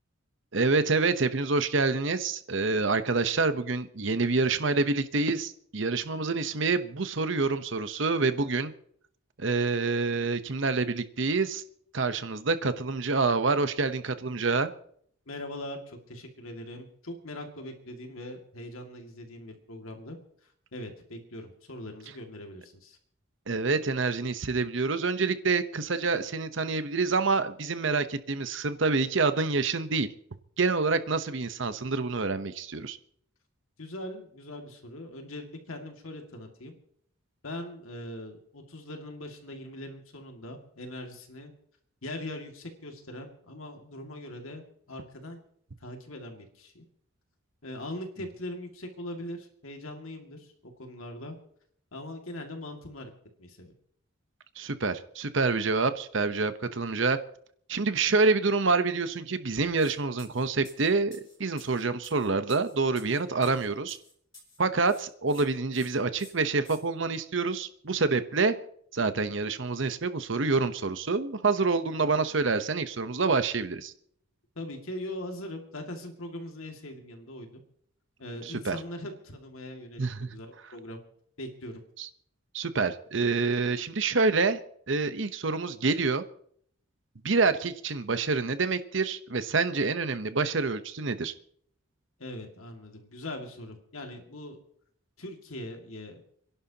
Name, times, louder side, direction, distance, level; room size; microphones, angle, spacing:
voice 1, 0.5-8.7 9.4-11.6 11.9-14.7 23.5-30.1 30.6-33.0 54.6-57.2 57.7-64.0 64.6-68.5 68.9-73.9 78.6-78.8 80.0-80.3 82.5-84.6 84.9-86.2 87.2-91.3, right 4 dB, 60° right, 0.9 m, -27 dB
voice 2, 15.3-23.0 33.8-36.8 37.4-41.5 42.0-45.4 45.8-46.8 47.6-51.4 51.9-53.1 53.4-53.7 74.6-77.6 78.2-81.0 81.4-81.8 92.2-94.6 95.2-96.2, left 1 dB, 80° left, 2.2 m, -41 dB
sound 1, 59.8-59.9 60.2-64.6 64.9-65.4 65.7-65.9 66.2-66.8, left 1 dB, 15° left, 5.8 m, -52 dB
29.5 x 11.5 x 2.9 m
head